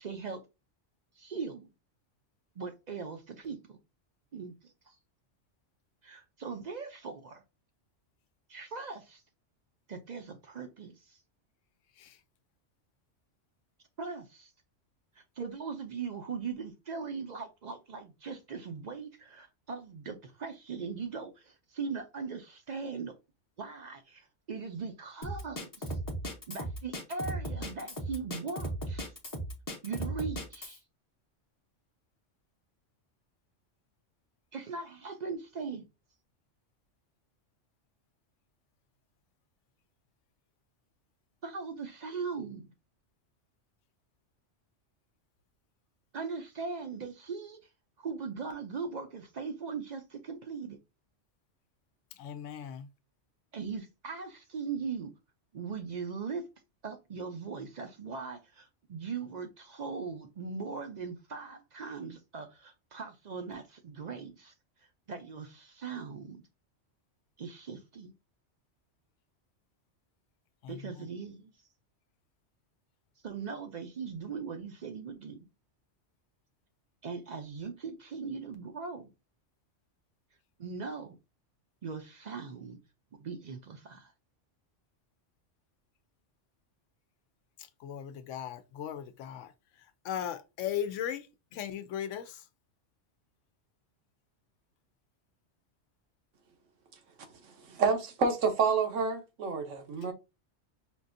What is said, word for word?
to help heal what ails the people. So therefore, trust that there's a purpose. Trust. For those of you who you've been feeling like, like, like just this weight of depression and you don't seem to understand why, it is because that's the area that he wants you to reach. It's not happenstance. Follow the sound. Understand that he who begun a good work is faithful and just to complete it. Amen. And he's asking you, would you lift up your voice? That's why you were told more than five times, Apostle, and that's grace, that your sound is shifting. Amen. Because it is. So know that he's doing what he said he would do. And as you continue to grow, know your sound will be amplified. Glory to God. Glory to God. Uh, Adri, can you greet us? I'm supposed to follow her? Lord have mercy.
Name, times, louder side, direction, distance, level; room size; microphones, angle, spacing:
voice 1, 0.0-0.4 1.2-1.7 2.6-3.8 4.3-4.9 6.0-7.4 8.5-9.2 9.9-11.2 14.0-14.5 15.2-23.2 23.6-26.0 26.5-29.1 29.8-30.8 34.5-35.9 41.4-42.7 46.1-47.6 48.0-50.8 52.6-52.7 53.5-55.1 55.5-56.5 56.8-64.5 65.1-66.4 67.4-68.1 70.7-71.5 73.2-75.5 77.0-79.1 80.6-81.2 81.8-82.8 83.1-84.1, right 5 dB, 55° right, 0.5 m, -40 dB
Drum kit, 25.2-30.8, right 1 dB, 20° left, 0.6 m, -36 dB
voice 2, 52.2-52.9 87.8-89.5 90.0-91.2 91.5-92.4, left 9 dB, 85° left, 0.9 m, -37 dB
voice 3, 97.4-100.1, right 5 dB, 85° right, 1.2 m, -29 dB
5.2 x 2.5 x 2.5 m
omnidirectional pair, 1.2 m